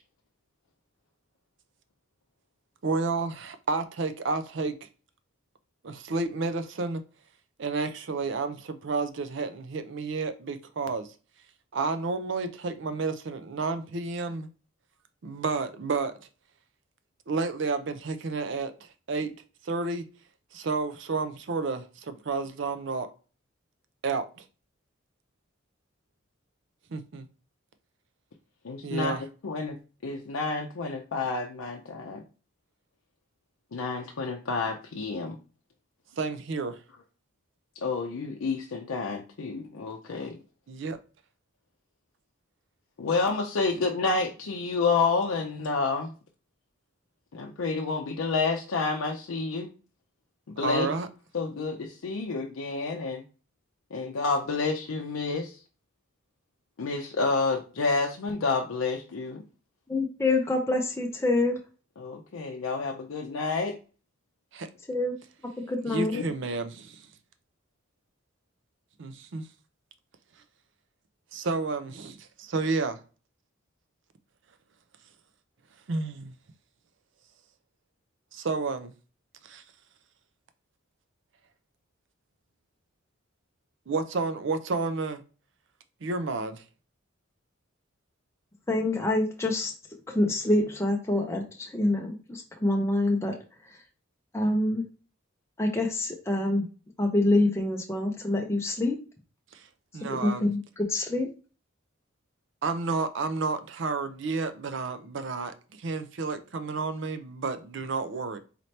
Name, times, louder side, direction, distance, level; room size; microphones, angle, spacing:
voice 1, 2.8-4.8 5.8-7.0 7.6-11.1 11.7-14.5 15.2-16.1 17.3-18.7 19.1-19.3 19.6-20.0 20.5-23.1 24.0-24.3 26.9-27.3 28.8-29.2 36.1-36.8 40.7-41.0 50.6-51.1 64.5-64.7 65.9-67.0 69.0-69.4 71.3-73.0 75.9-76.3 78.3-78.9 79.5-79.6 83.9-85.2 86.0-86.6 91.8-91.9 99.9-100.5 102.6-105.5 105.8-108.4, right 3 dB, 60° right, 0.5 m, -31 dB
voice 2, 28.6-29.8 30.0-32.2 33.7-35.4 37.8-40.4 43.0-46.1 47.3-49.7 50.5-50.9 51.3-53.2 53.9-55.6 56.8-59.4 62.0-63.8 66.1-66.2, left 4 dB, 85° left, 0.5 m, -29 dB
voice 3, 59.9-61.6 64.9-65.1 65.6-66.1 88.7-89.7 90.1-93.3 94.3-94.8 95.6-96.6 97.0-99.0 100.1-101.3, left 2 dB, 15° left, 0.5 m, -26 dB
4.2 x 2.8 x 3.1 m
head